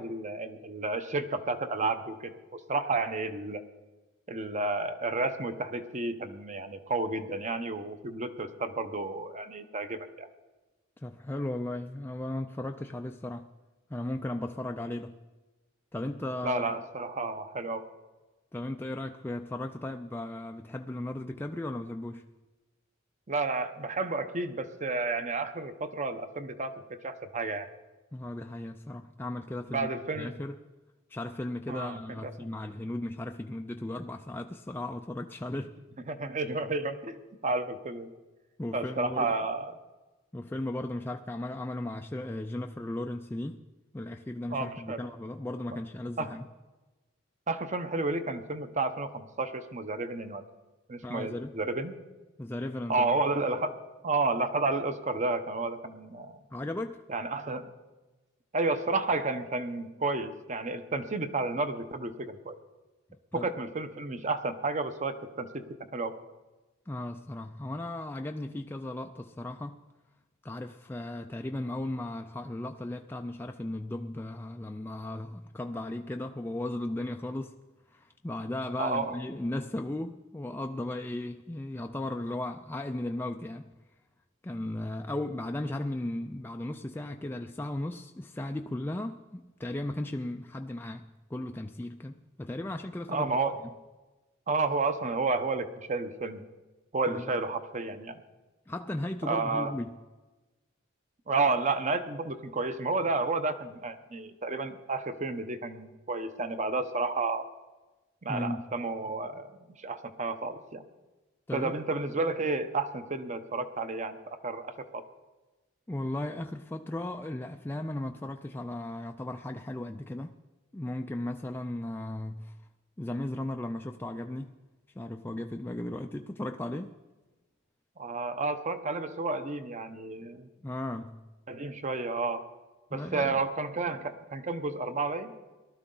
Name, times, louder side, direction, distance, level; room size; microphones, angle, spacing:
voice 1, 0.0-3.6 4.3-10.3 16.4-17.9 23.3-26.7 27.0-27.7 29.7-30.3 31.7-32.5 36.1-38.1 38.7-39.8 44.5-45.0 46.2-46.4 47.5-50.4 50.9-51.9 52.9-53.8 54.0-56.4 57.1-57.7 58.5-62.6 63.3-65.6 65.9-66.1 78.8-79.2 93.1-93.6 94.5-96.5 96.9-98.2 99.2-99.7 101.3-107.4 108.2-109.5 109.8-110.8 111.5-115.0 128.0-130.5 131.5-132.4 132.9-135.3, right 3 dB, 35° right, 0.8 m, -31 dB
voice 2, 11.0-13.5 13.9-15.2 15.9-16.7 18.5-22.3 28.1-29.9 30.2-30.6 31.1-35.8 38.6-39.3 40.3-43.6 43.9-46.5 51.0-51.6 52.4-53.1 56.5-57.0 63.3-63.5 66.9-69.9 70.4-77.6 77.9-83.8 84.4-93.3 97.1-97.3 98.7-100.0 108.3-108.6 111.5-111.7 115.9-120.4 120.7-122.6 123.0-124.6 125.0-126.9 130.6-131.3 132.9-133.3, left 1 dB, 10° left, 0.3 m, -36 dB
18.5 x 12.5 x 3.9 m
head